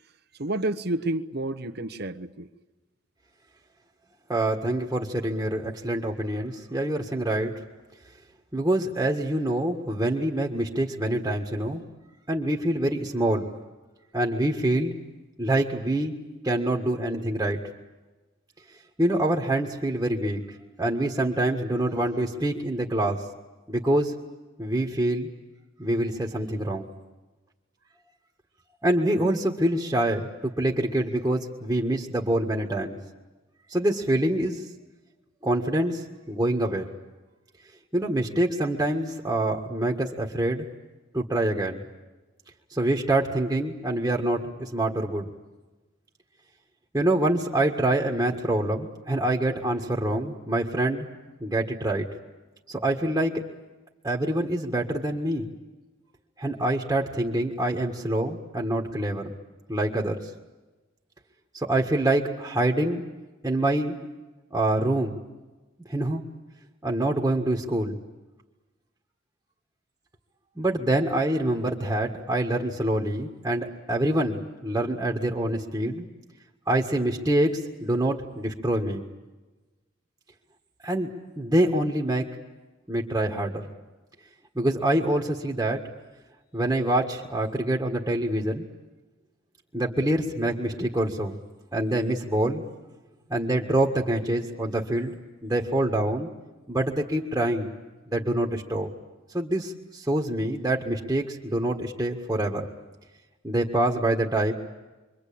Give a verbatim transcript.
So what else you think more you can share with me? Uh, thank you for sharing your excellent opinions. Yeah, you are saying right. Because as you know, when we make mistakes many times, you know, and we feel very small and we feel like we cannot do anything right. You know, our hands feel very weak and we sometimes do not want to speak in the class because we feel we will say something wrong. And we also feel shy to play cricket because we miss the ball many times. So this feeling is confidence going away. You know, mistakes sometimes uh, make us afraid to try again. So we start thinking and we are not smart or good. You know, once I try a math problem and I get answer wrong, my friend get it right. So I feel like everyone is better than me. And I start thinking I am slow and not clever like others. So I feel like hiding in my uh, room, you know, and not going to school. But then I remember that I learn slowly and everyone learn at their own speed. I say mistakes do not destroy me and they only make me try harder. Because I also see that when I watch uh, cricket on the television, the players make mistake also and they miss ball and they drop the catches on the field, they fall down, but they keep trying, they do not stop. So this shows me that mistakes do not stay forever. They pass by the time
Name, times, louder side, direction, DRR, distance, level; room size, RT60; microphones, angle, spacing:
voice 1, 0.4-2.5, right 2 dB, 50° right, 9 dB, 1.1 m, -29 dB
voice 2, 4.3-7.5 8.5-11.8 12.3-13.5 14.1-15.0 15.4-16.1 16.4-17.6 19.0-20.4 20.8-23.3 23.7-24.1 24.6-25.3 25.8-26.9 28.8-30.3 30.6-33.0 33.7-34.7 35.4-36.9 37.9-40.7 41.1-41.9 42.7-45.3 46.9-51.1 51.4-52.1 52.7-53.4 54.0-55.5 56.4-59.3 59.7-60.3 61.5-63.0 63.4-64.0 64.5-65.2 65.9-66.2 66.8-68.0 70.5-76.0 76.7-79.1 80.8-81.1 81.4-82.3 82.9-83.7 84.5-85.8 86.5-88.6 89.7-91.4 91.7-92.6 93.3-96.3 96.7-97.7 98.1-98.9 99.3-102.7 103.4-104.5, right 1 dB, 15° right, 0 dB, 1.7 m, -25 dB
27.5 x 23.5 x 8.8 m, 1.2 s
head